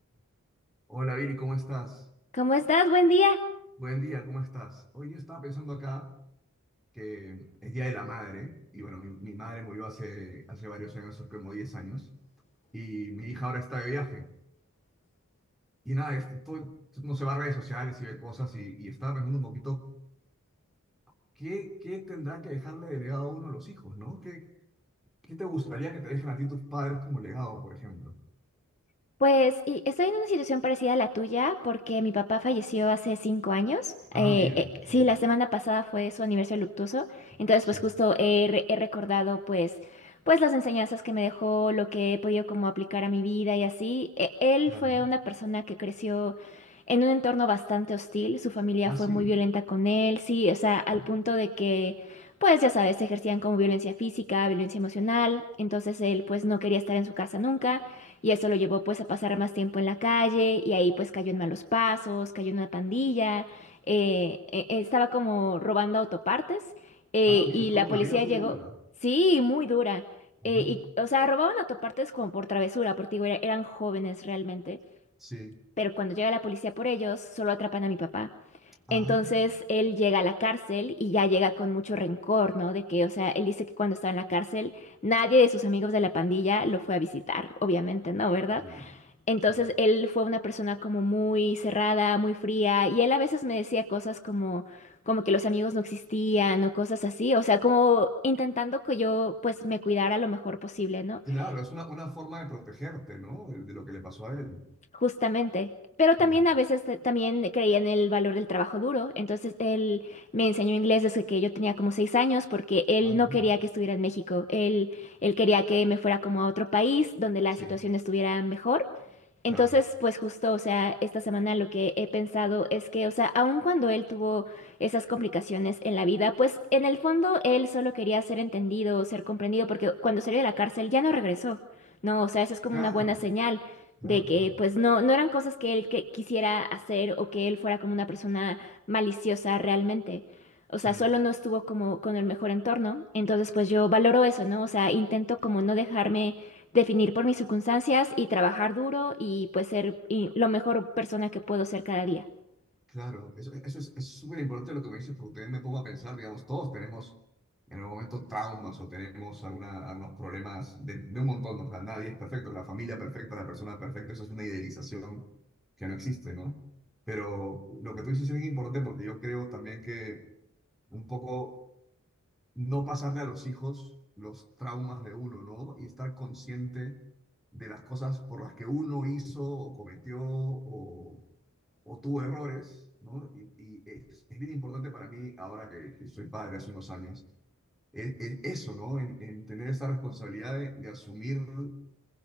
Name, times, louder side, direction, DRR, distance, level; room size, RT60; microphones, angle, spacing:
voice 1, 0.9-2.0 3.8-6.1 6.9-12.1 12.7-14.3 15.8-19.9 21.4-24.5 25.3-28.2 34.1-35.2 37.7-37.8 44.7-45.1 48.8-49.4 50.9-51.1 67.3-68.7 70.4-70.8 75.2-75.6 78.9-79.5 88.5-88.9 89.5-89.6 101.3-104.6 106.2-106.4 113.0-113.5 117.6-117.8 119.5-119.7 132.7-133.3 134.0-134.5 140.8-141.1 152.9-157.1 157.7-165.3 165.8-166.6 167.1-170.3 170.9-171.6 172.5-173.9 174.2-177.0 177.5-181.2 181.9-182.8 183.0-187.2 187.9-191.8, equal, ahead, 1 dB, 3.3 m, -37 dB
voice 2, 2.3-3.4 29.2-34.6 34.9-66.6 67.1-68.5 69.0-70.0 70.4-74.8 75.8-78.3 78.9-89.0 89.3-101.2 105.0-105.7 106.0-118.9 119.4-131.6 132.0-140.2 140.7-152.2, left 3 dB, 30° left, 8 dB, 1.0 m, -26 dB
28.5 x 22.5 x 5.5 m, 0.78 s
head